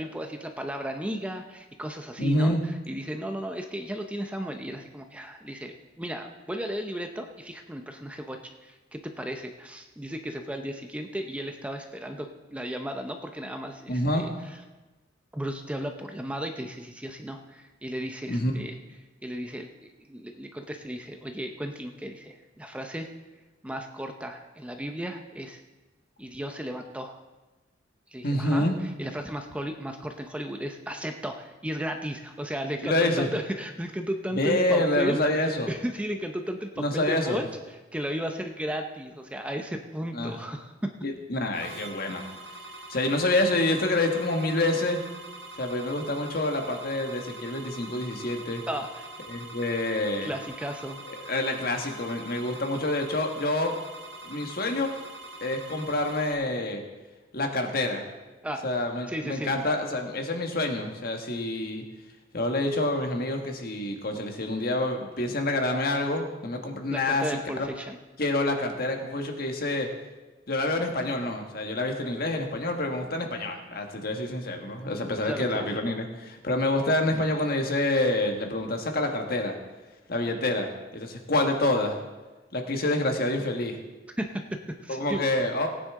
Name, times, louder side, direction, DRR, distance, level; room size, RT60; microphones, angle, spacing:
voice 1, 0.0-2.5 2.9-14.6 15.3-18.7 19.2-19.7 20.0-23.1 23.6-25.6 26.2-27.2 28.1-28.7 29.0-35.2 35.7-40.9 48.7-49.1 50.2-51.0 58.4-58.6 59.1-59.5 66.9-68.0 75.2-75.7 84.2-85.3, equal, 5° right, 5 dB, 0.6 m, -34 dB
voice 2, 2.2-2.6 13.9-14.3 18.3-18.5 28.2-28.7 32.8-33.3 34.4-35.7 36.8-37.4 40.1-40.4 41.0-42.3 42.9-45.0 45.6-48.6 49.3-50.3 51.3-53.7 54.3-54.9 55.4-56.8 57.3-58.1 58.6-61.8 62.3-67.2 68.2-69.9 70.5-79.5 80.1-82.0 82.5-83.8 84.9-85.7, left 1 dB, 55° left, 3 dB, 1.5 m, -27 dB
sound 1, 41.5-56.3, right 2 dB, 65° right, 1.3 m, -43 dB
18.0 x 9.4 x 3.7 m, 1.1 s
head